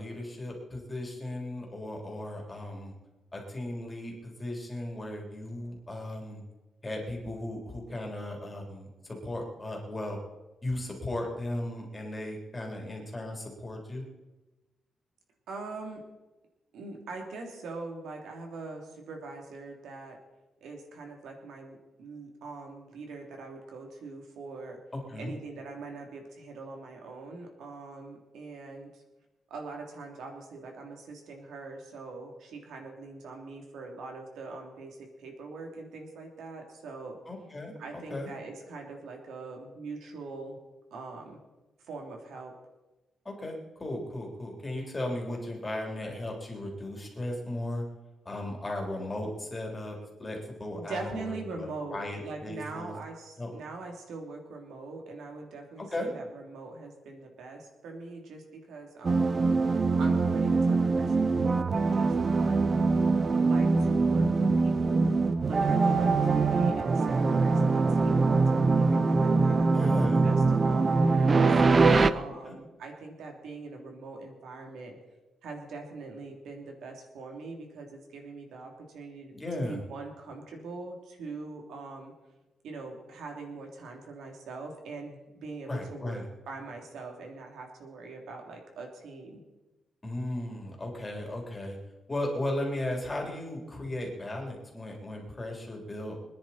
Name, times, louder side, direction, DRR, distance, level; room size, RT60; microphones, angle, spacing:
voice 1, 0.0-2.9 3.3-6.4 6.8-10.2 10.6-14.1 25.1-25.3 37.3-37.7 38.1-38.3 43.2-47.8 48.2-52.9 53.4-53.5 55.8-56.1 65.6-66.1 69.7-70.2 71.9-72.1 72.4-72.6 79.3-79.8 85.7-86.2 90.0-91.8 92.1-96.2, left 1 dB, 15° left, 0 dB, 3.4 m, -36 dB
voice 2, 15.5-16.0 16.7-20.2 20.6-24.8 25.2-29.0 29.5-37.2 37.8-40.6 40.9-41.4 41.8-42.5 50.7-59.5 60.0-62.6 63.3-65.1 65.5-71.0 71.5-75.0 75.4-79.3 79.7-82.1 82.6-89.4, right 3 dB, 80° right, 2 dB, 3.1 m, -42 dB
sound 1, 59.0-72.1, right 3 dB, 25° right, 0.5 m, -23 dB
25.5 x 10.5 x 4.3 m, 1.1 s
wide cardioid pair, 165°, 0 cm